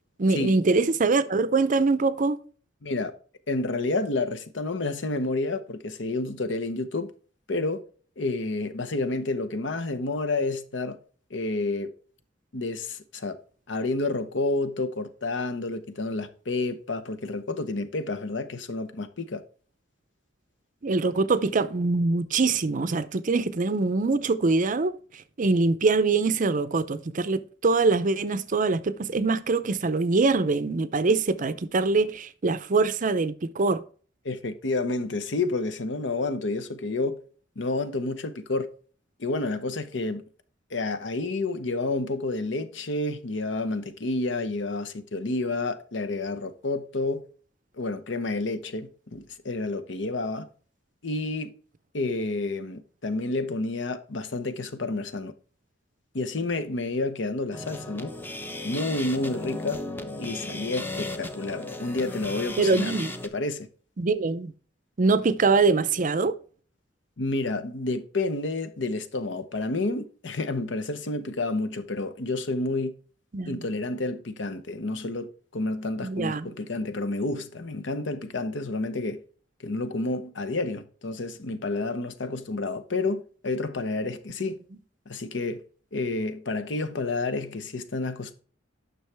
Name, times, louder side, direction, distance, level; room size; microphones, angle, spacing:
voice 1, 0.2-2.4 20.8-24.9 25.4-33.8 62.6-63.1 64.0-64.5 65.0-66.3 73.3-73.6 76.0-76.5, right 3 dB, 45° right, 0.5 m, -23 dB
voice 2, 2.8-3.1 3.5-7.1 7.5-7.8 8.2-11.0 11.3-11.9 12.5-13.4 13.7-19.4 34.2-37.2 37.6-38.7 39.2-40.2 40.7-47.2 47.7-50.5 51.0-51.5 51.9-55.3 56.1-58.1 58.6-59.8 60.2-63.0 63.3-63.7 67.2-72.9 73.5-79.2 79.6-84.6 85.1-85.6 85.9-88.3, left 2 dB, 65° left, 0.8 m, -29 dB
sound 1, 57.5-63.3, left 2 dB, 10° left, 0.7 m, -36 dB
9.4 x 6.2 x 3.4 m
head